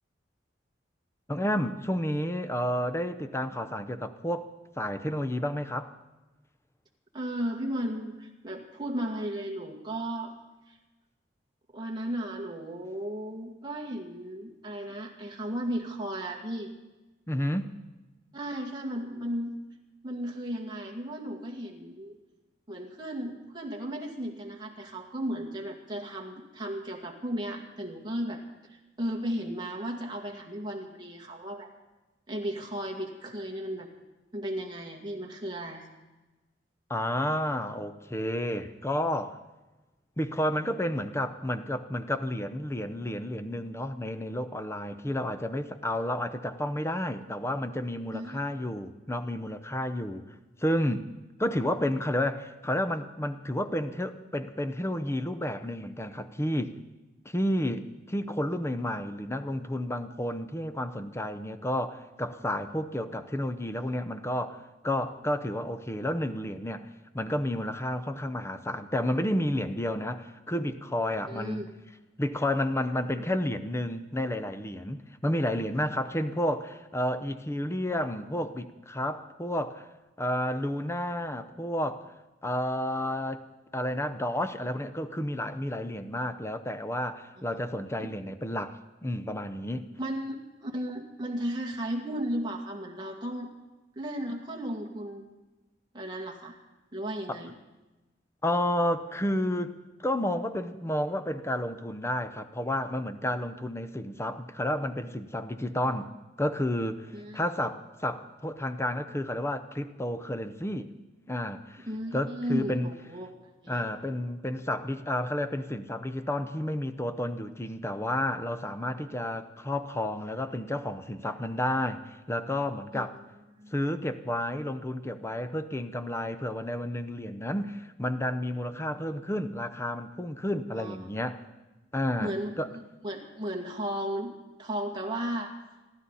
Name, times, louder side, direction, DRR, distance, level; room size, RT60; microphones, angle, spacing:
voice 1, 1.3-4.5 4.8-5.9 17.3-17.8 36.9-39.4 40.2-50.3 50.6-51.1 51.4-56.8 57.2-66.9 67.1-71.6 72.2-79.9 80.2-82.1 82.4-83.4 83.7-89.9 97.3-97.4 98.4-106.1 106.4-110.9 111.3-111.9 112.1-112.9 113.7-123.2 123.7-131.4 131.9-132.7, left 1 dB, 15° left, 10 dB, 0.7 m, -31 dB
voice 2, 7.1-10.3 10.7-10.8 11.7-16.7 18.3-19.6 20.0-22.2 22.7-28.4 28.7-31.7 32.3-33.9 34.3-35.9 48.1-48.4 71.3-71.7 88.0-88.1 90.0-93.5 94.0-95.2 95.9-96.6 96.9-97.5 107.1-107.4 111.8-113.3 113.6-113.8 122.9-123.1 123.6-123.7 130.8-131.0 132.2-134.3 134.6-135.5, equal, 25° right, 0 dB, 2.1 m, -35 dB
28.5 x 11.5 x 4.1 m, 1.1 s
head